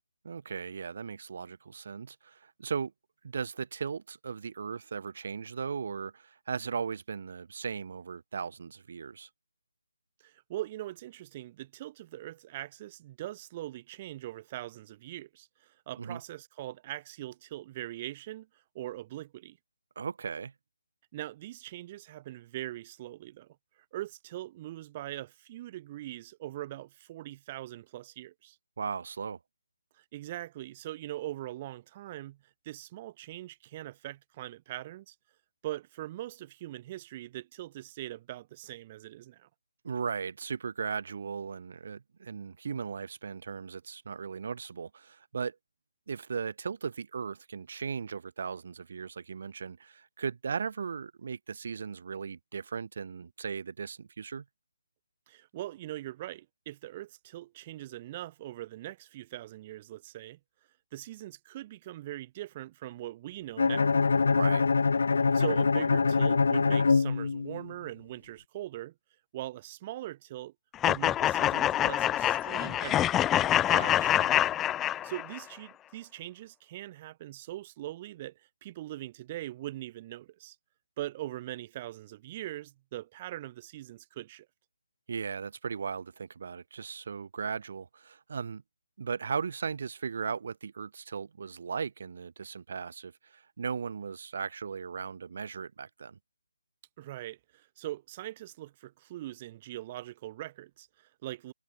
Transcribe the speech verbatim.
Okay, yeah, that makes logical sense. So, does the tilt of the Earth ever change, though, or has it always been the same over thousands of years? Well, you know, it's interesting. The tilt of the Earth's axis does slowly change over thousands of years, a Hmm. process called axial tilt variation or obliquity. Okay. Now, these changes happen very slowly, though. Earth's tilt moves by a few degrees over about forty thousand plus years. Wow, slow. Exactly. So, you know, over a long time, this small change can affect climate patterns, but for most of human history, the tilt has stayed about the same as it is now. Right, super gradual, and uh, in human lifespan terms, it's not really noticeable. But if the tilt of the Earth can change over thousands of years, like you mentioned, could that ever make the seasons really different in, say, the distant future? Well, you know, you're right. If the Earth's tilt changes enough over the next few thousand years, let's say, the seasons could become very different from what we know now. Right. So, a bigger tilt would make summers warmer and winters colder, while a smaller tilt would make the seasons less extreme and the months longer. So, these, che- these changes can happen so slowly that people living today wouldn't even notice. But over many thousands of years, the pattern of the seasons could shift. Yeah, that's pretty wild to think about. It just so gradual. Um, but how do scientists figure out what the Earth's tilt was like in the distant past if no one was actually around to measure it back then? Right. So scientists look for clues in geological records, like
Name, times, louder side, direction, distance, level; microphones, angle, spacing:
voice 1, 0.2-2.9 3.2-9.3 16.0-16.2 19.9-20.5 28.8-29.4 39.8-45.5 46.1-54.4 64.3-64.7 73.7-74.4 85.1-88.6 89.0-96.2, right 6 dB, 50° right, 3.4 m, -37 dB
voice 2, 10.2-18.5 18.7-19.6 21.1-23.6 23.9-28.6 30.0-32.4 32.6-35.1 35.6-39.5 55.3-60.4 60.9-64.0 65.3-68.9 69.3-70.5 70.8-73.3 75.0-80.6 81.0-84.5 97.0-101.5, right 15 dB, 30° right, 7.9 m, -41 dB
Bowed string instrument, 63.6-67.7, left 4 dB, 60° left, 0.6 m, -24 dB
sound 1, 70.8-75.4, left 12 dB, 10° left, 0.4 m, -26 dB
figure-of-eight pair, 150°, 0 cm